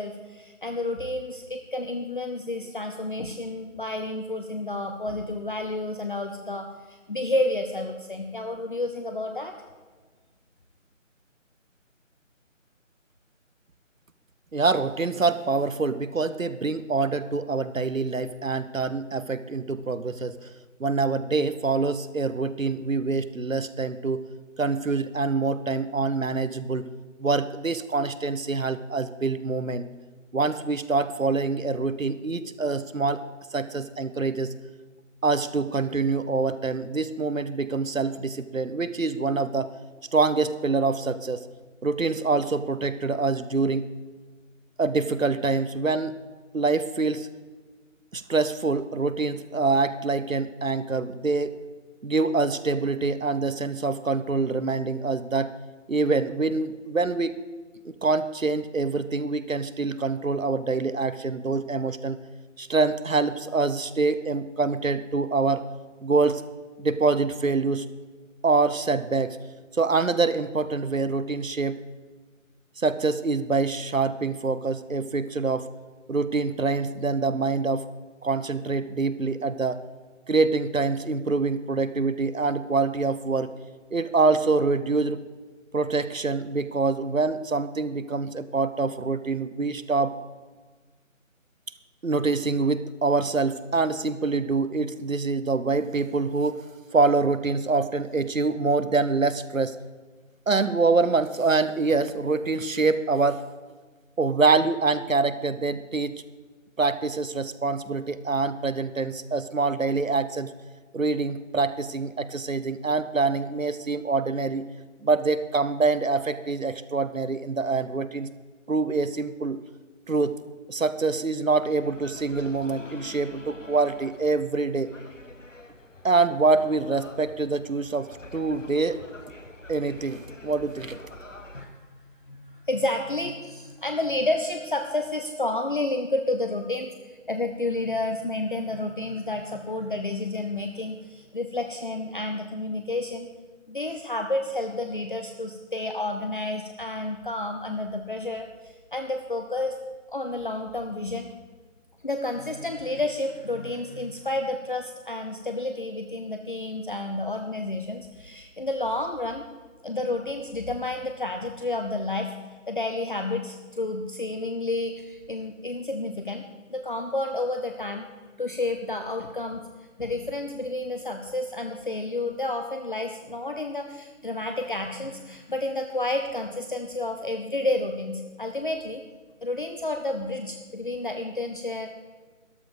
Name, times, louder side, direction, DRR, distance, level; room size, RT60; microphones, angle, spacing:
voice 1, 0.0-9.5 131.5-131.8 132.3-136.9 137.3-143.3 143.7-149.8 150.1-151.3 152.0-159.4 159.8-162.3 162.7-166.4 166.7-168.1 168.4-169.7 170.0-179.0 179.4-181.9, left 2 dB, 40° left, 5 dB, 0.8 m, -30 dB
voice 2, 14.5-20.5 20.8-24.3 24.6-26.9 27.2-29.9 30.3-33.2 33.5-34.5 35.2-39.7 40.1-41.4 41.8-43.9 44.8-46.1 46.5-47.3 48.1-51.6 52.0-55.5 55.9-57.4 57.8-62.2 62.6-65.6 66.0-66.4 66.8-67.9 68.4-69.4 69.7-71.8 72.8-75.7 76.1-77.9 78.2-79.8 80.3-83.5 83.9-85.2 85.7-90.1 92.0-96.7 96.9-99.8 100.5-103.4 104.2-106.2 106.8-110.5 110.9-114.7 115.0-118.3 118.7-119.6 120.1-120.4 120.7-124.9 126.0-129.0 129.7-131.0, right 3 dB, 75° right, 13 dB, 1.0 m, -25 dB
sound 1, 121.7-131.7, left 2 dB, 70° left, 1.7 m, -46 dB
13.5 x 11.5 x 5.2 m, 1.4 s
figure-of-eight pair, 160°, 39 cm